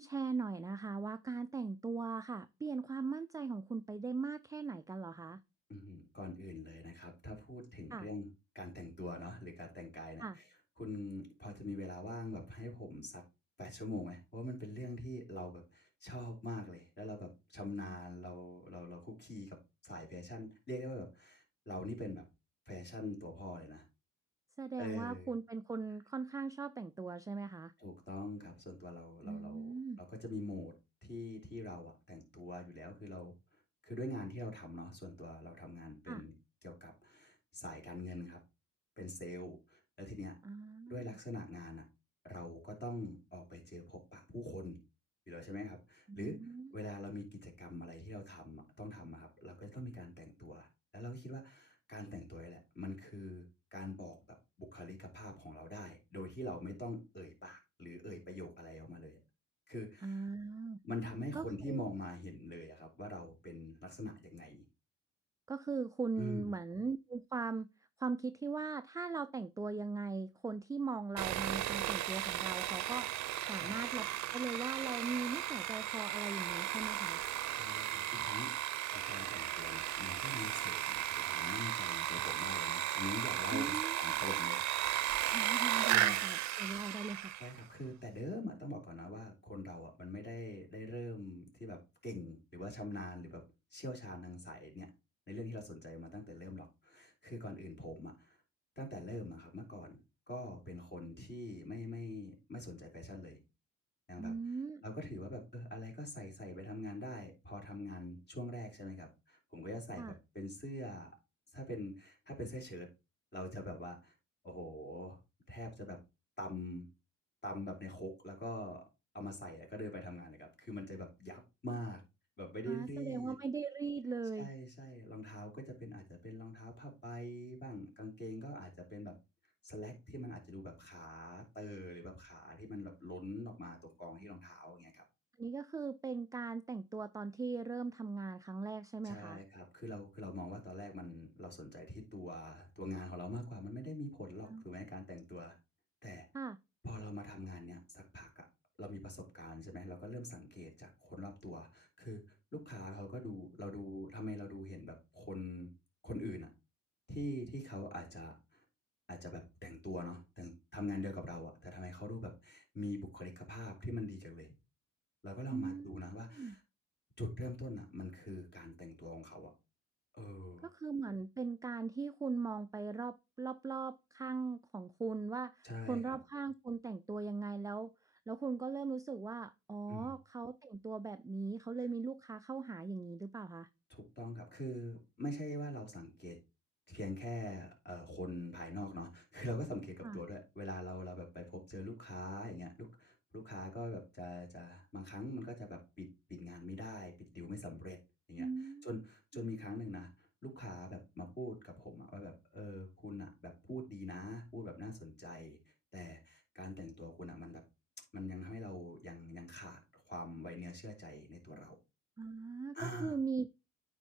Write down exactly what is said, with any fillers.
แชร์หน่อยนะคะว่าการแต่งตัวค่ะเปลี่ยนความมั่นใจของคุณไปได้มากแค่ไหนกันเหรอคะอืมก่อนอื่นเลยนะครับถ้าพูดถึงค่ะเรื่องการแต่งตัวเนาะหรือการแต่งกายเนี่ยค่ะคุณพอจะมีเวลาว่างแบบให้ผมสักแปดชั่วโมงไหมเพราะว่ามันเป็นเรื่องที่เราแบบชอบมากเลยแล้วเราแบบชำนาญเราเราเราคลุกคลีกับสายแฟชั่นเรียกได้ว่าแบบเรานี่เป็นแบบแฟชั่นตัวพ่อเลยนะแสดเอองว่าคุณเป็นคนค่อนข้างชอบแต่งตัวใช่ไหมคะถูกต้องครับส่วนตัวเราอืเราเรามเราก็จะมีโหมดที่ที่เราอะแต่งตัวอยู่แล้วคือเราคือด้วยงานที่เราทำเนาะส่วนตัวเราทำงานเป็นค่ะเกี่ยวกับสายการเงินครับเป็นเซลส์แล้วทีเนี้ยอาด้วยลักษณะงานน่ะเราก็ต้องออกไปเจอพบปะผู้คนอยู่แล้วใช่ไหมครับอืหรือมเวลาเรามีกิจกรรมอะไรที่เราทำอะต้องทำอะครับเราก็จะต้องมีการแต่งตัวแล้วเราก็คิดว่าการแต่งตัวนี่แหละมันคือการบอกแบบบุคลิกภาพของเราได้โดยที่เราไม่ต้องเอ่ยปากหรือเอ่ยประโยคอะไรออกมาเลยอะคืออามันทำให้คนก็คือ ที่มองมาเห็นเลยอะครับว่าเราเป็นลักษณะยังไงก็คือคุณอืมเหมือนมีความความคิดที่ว่าถ้าเราแต่งตัวยังไงคนที่มองเราในการแต่งตัวของเราเขาก็สามารถรับได้เลยว่าเรามีนิสัยใจคออะไรอย่างงี้ใช่ไหมคะใช่ครับอีกทั้งไอ้การแต่งตัวเนี่ยมันก็มีเสริมความมั่นใจในตัวผมมากเลยนะอันนี้อยากอืเล่าประสบมการณ์ตรงเลย อืมยินดีเลยค่ะเชิญเล่าได้เลยค่ะใช่ครับคือแต่เดิมอะต้องบอกก่อนนะว่าคนเราอะมันไม่ได้ได้เริ่มที่แบบเก่งหรือว่าชำนาญหรือแบบเชี่ยวชาญทางสายเนี่ยในเรื่องที่เราสนใจมาตั้งแต่เริ่มหรอกคือก่อนอื่นผมอะตั้งแต่เริ่มอะครับเมื่อก่อนก็เป็นคนที่ไม่ไม่ไม่สนใจแฟชั่นเลยอย่างอืแบบมเราก็ถือว่าแบบเอออะไรก็ใส่ใส่ไปทำงานได้พอทำงานช่วงแรกใช่ไหมครับผมก็จะใส่ค่ะแบบเป็นเสื้อถ้าเป็นถ้าเป็นเสื้อเชิ้ตเราจะแบบว่า โอ้โฮแทบจะแบบตำตำแบบในครกแล้วก็เอามาใส่แล้วก็เดินไปทำงานเลยครับคือมันจะแบบยับมากแบบไม่ได้อาแสรีดงว่าไม่ได้รีดเลยใช่ๆรองเท้าก็จะเป็นอาจจะเป็นรองเท้าผ้าใบบ้างกางเกงก็อาจจะเป็นแบบ Slack ที่มันอาจจะดูแบบขาเต่อหรือแบบขาที่มันแบบล้นออกมาตรงกองที่รองเท้าอย่างเงี้ยครับ อันนี้ก็คือเป็นการแต่งตัวตอนที่เริ่มทำงานครั้งแรกใช่ไหมใช่คะครับคือเราคือเรามองว่าตอนแรกมันเราสนใจที่ตัวตัวงานของเรามากกว่ามันไม่ได้มีผลหรอกถูกไหมการแต่งตัวแต่ค่ะพอเรามาทำงานเนี่ยสักพักอะเรามีประสบการณ์ใช่ไหมเราก็เริ่มสังเกตจากคนรอบตัวคือลูกค้าเขาก็ดูเราดูทำไมเราดูเห็นแบบคนคนอื่นอะที่ที่เขาอาจจะอาจจะแบบแต่งตัวเนาะแต่งทำงานเดียวกับเราอะแต่ทำไมเขาดูแบบมีบุคลิกภาพที่มันดีจังเลย เราก็ลออืงมาดูนะว่าม จุดเริ่มต้นน่ะมันคือการแต่งตัวของเขาอะเออก็คือเหมือนเป็นการที่คุณมองไปรอบรอบๆข้างของคุณว่าใช่คนครับรอบข้างคุณแต่งตัวยังไงแล้วแล้วคุณก็เริ่มรู้สึกว่าอ๋ออืม เขาแต่งตัวแบบนี้เขาเลยมีลูกค้าเข้าหาอย่างงี้หรือเปล่าคะถูกต้องครับคือไม่ใช่ว่าเราสังเกตเพียงแค่เอ่อคนภายนอกเนาะคือเราก็สังเกตกับตัวค่ะด้วยเวลาเราเราแบบไปพบเจอลูกค้าอย่างเงี้ยลูกลูกค้าก็แบบจะจะบางครั้งมันก็จะแบบปิดปิดงานไม่ได้ปิดดีลไม่สำเร็จอย่างอืเงี้ยจนมจนมีครั้งหนึ่งนะลูกค้าแบบมาพูดกับผมอะว่าแบบเออคุณน่ะแบบพูดดีนะพูดแบบน่าสนใจแต่การแต่งตัวคุณน่ะมันแบบมันยังทำให้เรายังยังขาดความไว้เนื้อเชื่อใจในตัวเราอาก็อา คือมี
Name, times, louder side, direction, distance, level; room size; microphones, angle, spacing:
voice 1, 0.0-5.4 7.9-8.1 10.2-10.4 17.8-17.9 24.6-27.7 29.2-30.0 36.1-36.2 40.4-41.0 46.1-46.7 60.0-60.8 61.3-61.8 65.5-67.7 68.0-74.1 74.3-77.2 83.5-84.0 85.3-87.3 104.2-104.8 110.0-110.1 122.7-124.5 135.4-139.4 144.5-144.6 146.3-146.6 165.5-166.0 166.4-166.6 170.6-177.9 178.3-183.7 190.0-190.2 198.4-198.9 199.3-199.4 212.2-213.6, right 4 dB, 10° right, 0.3 m, -40 dB
voice 2, 5.7-8.3 8.5-10.5 10.8-13.2 13.6-19.6 19.8-22.2 22.7-23.8 24.8-25.3 27.8-30.7 31.0-33.3 33.8-36.3 36.6-38.4 39.0-40.3 40.9-41.8 42.2-44.8 45.3-46.4 46.7-50.7 50.9-59.2 59.7-60.3 60.8-64.6 66.2-66.5 73.6-73.7 77.5-78.6 78.9-84.6 85.8-86.3 87.4-93.4 93.7-94.9 95.3-98.4 98.8-100.0 100.3-103.4 104.1-111.1 111.5-112.9 113.3-114.1 114.4-115.2 115.5-116.0 116.4-116.9 117.4-118.9 119.1-122.0 122.4-123.4 124.4-129.1 129.6-135.0 139.0-145.6 146.0-146.3 146.8-148.4 148.8-152.2 152.5-155.7 156.0-156.5 157.1-158.6 159.1-164.5 165.2-166.6 167.2-169.5 170.1-170.7 175.6-176.2 179.9-180.1 183.9-186.4 186.9-198.0 198.3-205.6 205.9-207.6 208.1-211.8 212.7-213.2, left 1 dB, 35° left, 3.4 m, -45 dB
Sawing, 71.2-87.6, right 13 dB, 65° right, 0.6 m, -35 dB
9.1 x 4.5 x 4.2 m
cardioid pair, 90°, 30 cm